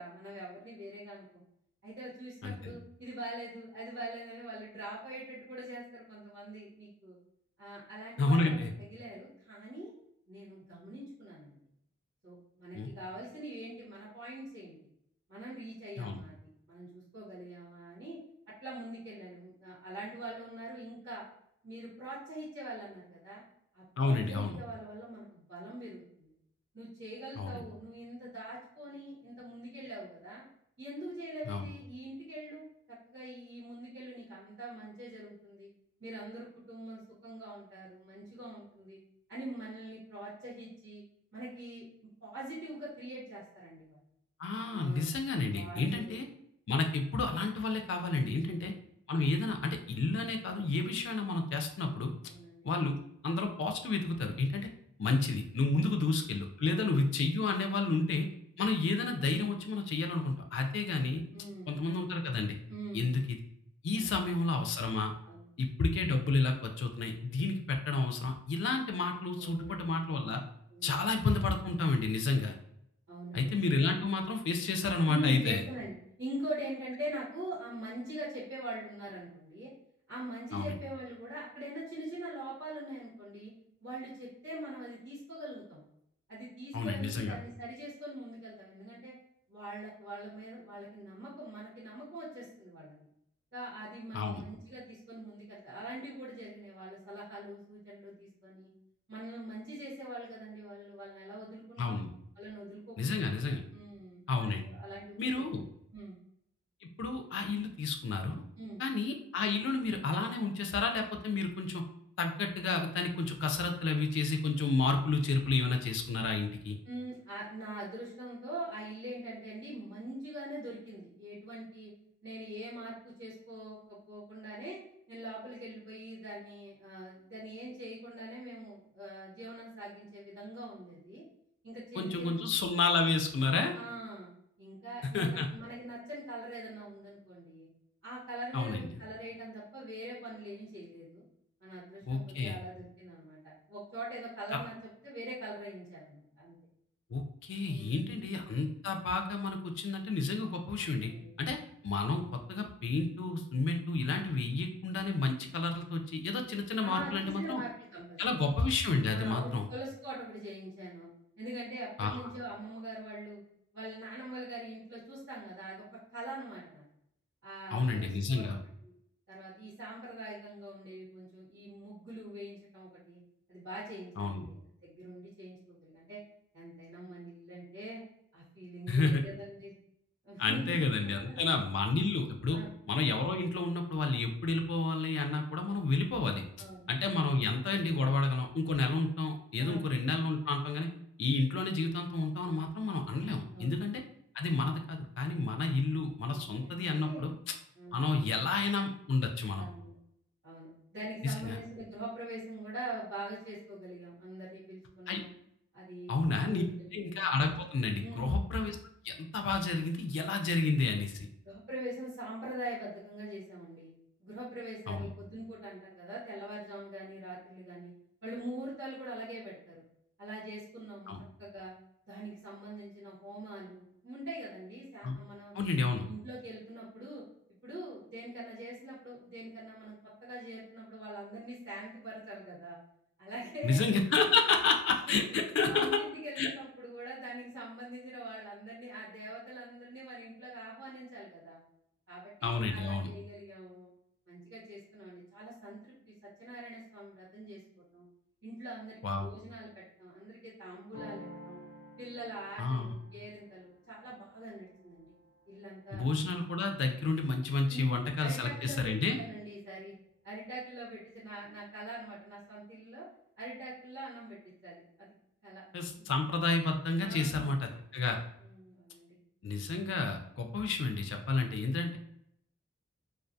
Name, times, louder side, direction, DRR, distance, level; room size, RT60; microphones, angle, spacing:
voice 1, 0.0-1.4 1.8-7.2 7.6-9.9 10.3-11.6 12.2-14.8 15.3-18.2 18.6-21.2 21.6-23.4 23.7-26.3 26.7-30.4 30.8-32.6 33.1-35.7 36.0-39.0 39.3-41.0 41.3-41.9 42.2-44.0 44.6-45.1 45.4-46.2 48.2-48.8 52.3-52.7 55.7-56.1 56.6-56.9 57.7-57.9 61.3-61.7 62.7-63.1 63.9-64.2 65.2-65.5 69.4-70.0 70.7-71.1 73.1-73.5 75.1-75.9 76.2-79.7 80.1-83.5 83.8-85.8 86.3-89.1 89.5-93.1 93.5-98.7 99.1-102.0 102.3-103.1 103.7-105.3 105.9-106.2 108.6-108.8 116.8-121.9 122.2-124.8 125.1-131.2 131.6-132.4 133.7-134.3 134.6-137.7 138.0-141.2 141.6-144.7 145.0-146.6 147.7-148.2 150.8-151.3 156.8-158.5 159.1-161.1 161.4-163.4 163.7-165.8 166.1-166.9 167.4-168.4 168.8-168.9 169.3-173.2 173.5-176.2 176.5-178.0 178.3-179.7 180.2-181.4 182.5-182.7 186.6-186.9 189.6-189.8 193.5-193.8 196.2-197.3 197.7-198.5 199.6-199.9 200.4-205.3 205.7-207.0 208.0-208.4 211.4-213.9 214.2-217.9 218.2-219.8 220.2-221.1 221.4-221.7 222.1-225.5 226.1-227.2 227.6-229.9 230.2-232.8 233.2-233.8 235.7-241.6 242.1-243.9 244.3-248.1 248.4-251.6 252.0-255.1 255.5-256.0 257.7-259.9 260.2-263.1 263.4-265.1 265.4-265.6 265.9-266.0 267.0-267.5 268.4-269.2, right 1 dB, 55° right, -11 dB, 1.0 m, -44 dB
voice 2, 2.4-2.7 8.2-8.7 12.7-12.9 16.0-16.2 24.0-24.6 27.4-27.6 31.5-31.7 44.4-46.3 46.7-48.7 49.1-52.1 52.6-53.0 53.2-54.7 55.0-58.3 58.6-61.2 61.7-62.6 62.9-63.4 63.8-65.1 65.6-70.4 70.8-72.6 73.3-75.6 80.5-80.7 86.7-87.4 94.1-94.4 101.8-102.1 103.0-103.6 104.3-104.7 105.2-105.6 106.8-108.4 108.8-111.8 112.2-116.8 132.0-133.7 135.1-135.5 138.5-138.9 142.1-142.6 147.1-151.1 151.4-151.6 151.8-157.6 158.2-159.6 162.0-162.2 167.7-168.6 174.2-174.4 178.9-179.2 180.4-182.6 182.9-186.4 186.9-190.9 191.2-194.0 194.3-197.5 197.9-199.6 201.2-201.6 205.1-205.2 206.1-206.6 206.9-208.8 209.0-211.3 214.9-215.1 221.1-221.2 225.0-225.2 225.5-226.1 233.6-236.0 236.4-236.5 242.4-243.1 249.0-249.3 252.6-252.9 255.9-259.2 265.7-268.2 269.4-272.0, left 3 dB, 65° left, 4 dB, 0.3 m, -31 dB
sound 1, 250.9-256.5, equal, 35° right, 0.7 m, -52 dB
2.3 x 2.2 x 2.5 m, 0.72 s
head